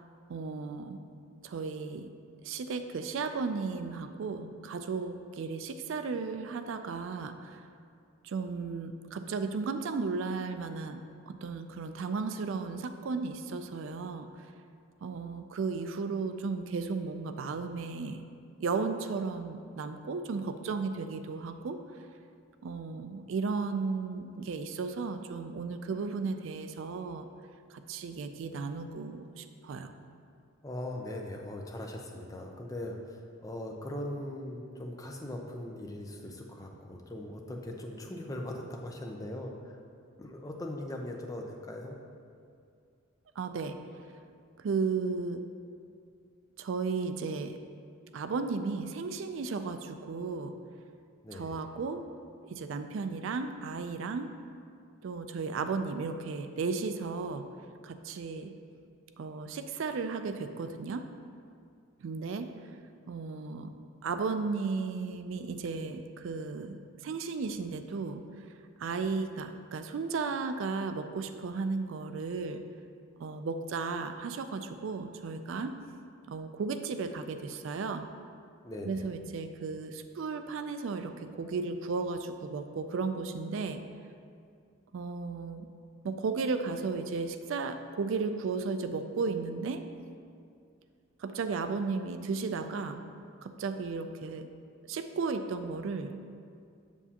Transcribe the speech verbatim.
어 저희 시댁 그 시아버님하고 가족끼리 식사를 하다가 좀 갑자기 좀 깜짝 놀랄 만한 어떤 그런 당황스러운 사건이 있어서요. 어 그 이후로 좀 계속 뭔가 마음에 여운처럼 남고 좀 걱정이 되기도 하고 어 이런 게 있어서 좀 오늘 그 부분에 대해서 같이 얘기 나누고 싶어요. 어 네네. 어 잘하셨습니다. 근데 어 그런 좀 가슴 아픈 일일 수 있을 것 같고 좀 어떻게 좀 충격을 받았다고 하셨는데요. 음 어떤 이야기 여쭤봐도 될까요? 아 네. 그 저희 이제 아버님이 생신이셔 가지고 네. 저하고 이제 남편이랑 아이랑 또 저희 아버님 이렇게 넷 이서 같이 어 식사를 하게 됐거든요. 근데 어 아버님이 이제 그 생신이신데도 아이가 그러니까 손자가 먹고 싶어 하는 거를 어 "먹자." 하셔 가지고 저희가 어 고깃집에 가게 됐어요. 그래서 네네. 이제 그 숯불판에서 이렇게 고기를 구워 가지고 먹고 그런 곳인데 어 뭐 거기를 가서 이제 식사 고기를 구워서 이제 먹고 있는데 갑자기 아버님이 드시다가 갑자기 이렇게 씹고 있던 거를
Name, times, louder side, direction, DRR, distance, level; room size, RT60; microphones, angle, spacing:
voice 1, 0.3-1.1 1.4-2.1 2.4-7.7 8.2-14.3 15.0-18.2 18.6-21.8 22.6-27.3 27.7-29.9 43.4-43.8 44.6-45.4 46.6-47.6 48.1-50.5 51.3-52.0 52.4-54.3 55.0-57.5 57.8-58.6 59.2-61.1 62.0-62.5 63.1-63.7 64.0-68.2 68.8-72.6 73.2-75.8 76.3-78.1 78.8-83.8 84.9-85.7 86.0-89.8 91.2-93.0 93.4-94.5 94.9-96.3, right 4 dB, 60° right, 8 dB, 0.3 m, -34 dB
voice 2, 30.6-39.8 40.2-42.0 51.2-51.6 78.6-79.1, left 1 dB, 15° left, 1 dB, 0.5 m, -40 dB
7.2 x 6.8 x 2.8 m, 2.3 s
head